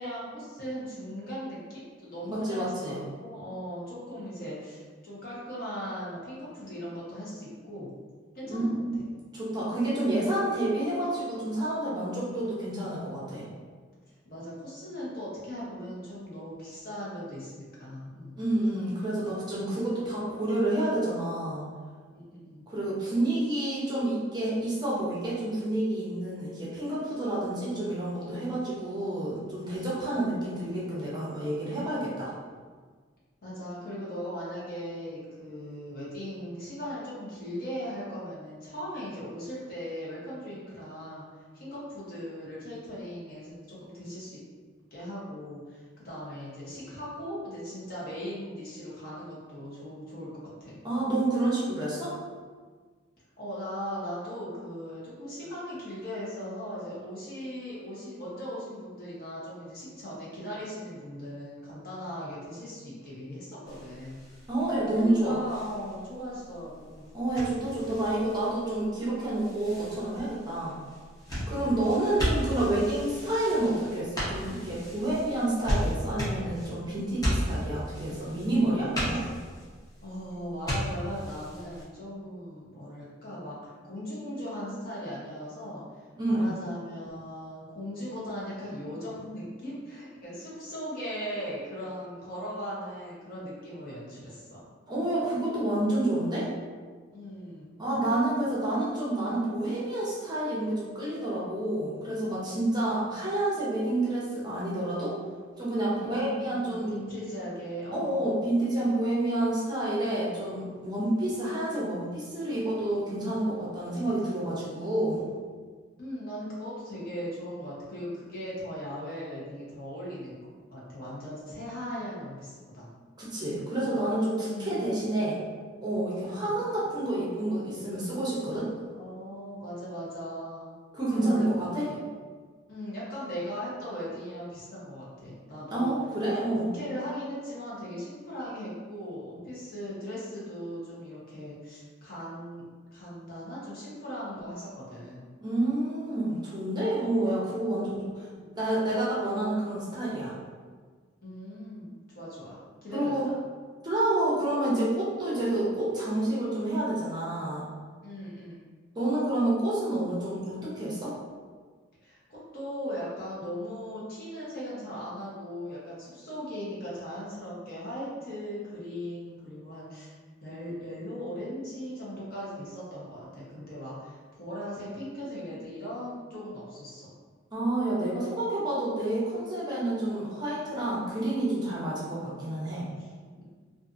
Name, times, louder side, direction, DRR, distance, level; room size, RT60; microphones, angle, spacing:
voice 1, 0.0-7.9 8.3-8.8 14.2-18.4 22.1-22.7 33.4-41.2 41.5-44.4 44.9-50.8 53.4-64.2 64.7-67.1 71.3-72.0 79.2-79.3 80.0-94.7 97.1-97.7 102.3-103.3 105.9-108.4 116.0-120.4 120.7-122.9 124.4-125.0 126.2-126.6 128.5-128.7 129.0-130.8 131.1-132.1 132.7-136.0 136.6-142.6 142.9-145.3 147.7-148.0 148.4-148.6 151.2-153.3 158.0-158.6 162.0-170.1 170.4-177.1 183.0-183.4, equal, 50° left, -7 dB, 0.9 m, -39 dB
voice 2, 2.2-3.0 8.5-9.0 9.3-13.5 18.3-21.7 22.7-32.3 50.8-52.2 64.5-65.4 67.1-70.8 71.5-79.2 86.2-86.5 94.9-96.5 97.8-105.2 105.6-106.9 107.9-115.2 123.2-125.4 125.8-128.7 130.9-131.9 135.7-136.7 145.4-148.3 148.5-150.3 152.9-153.3 153.8-157.7 158.9-161.2 177.5-182.9, right 1 dB, 20° right, -7 dB, 0.6 m, -29 dB
sound 1, 63.6-81.8, equal, 20° left, 0.7 m, -36 dB
2.6 x 2.4 x 2.4 m, 1.5 s
head